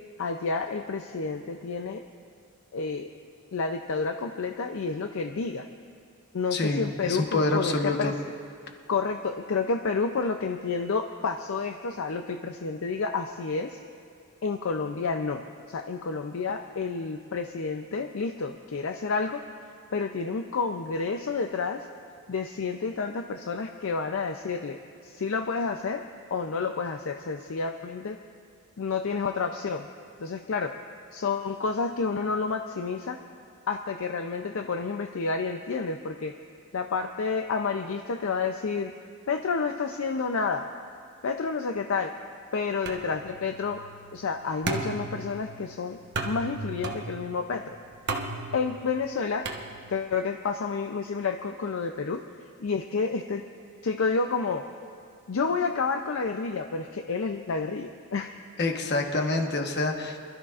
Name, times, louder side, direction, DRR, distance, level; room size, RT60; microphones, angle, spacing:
voice 1, 0.2-2.0 2.7-3.1 3.5-5.6 6.3-8.1 8.9-13.8 14.4-19.4 19.9-21.8 22.3-26.0 26.3-28.2 28.8-29.9 30.2-30.7 31.1-33.2 33.7-36.3 36.7-38.9 39.3-40.7 41.2-42.1 42.5-43.8 44.1-47.8 48.1-48.2 48.5-49.4 49.9-52.2 52.6-53.4 53.8-54.6 55.3-58.3, left 4 dB, 65° left, 5 dB, 0.5 m, -30 dB
voice 2, 6.5-8.1 58.6-60.2, left 2 dB, 50° left, 3 dB, 1.1 m, -27 dB
sound 1, 42.9-50.2, right 3 dB, 50° right, 1.0 m, -36 dB
25.5 x 13.0 x 2.5 m, 2.4 s
head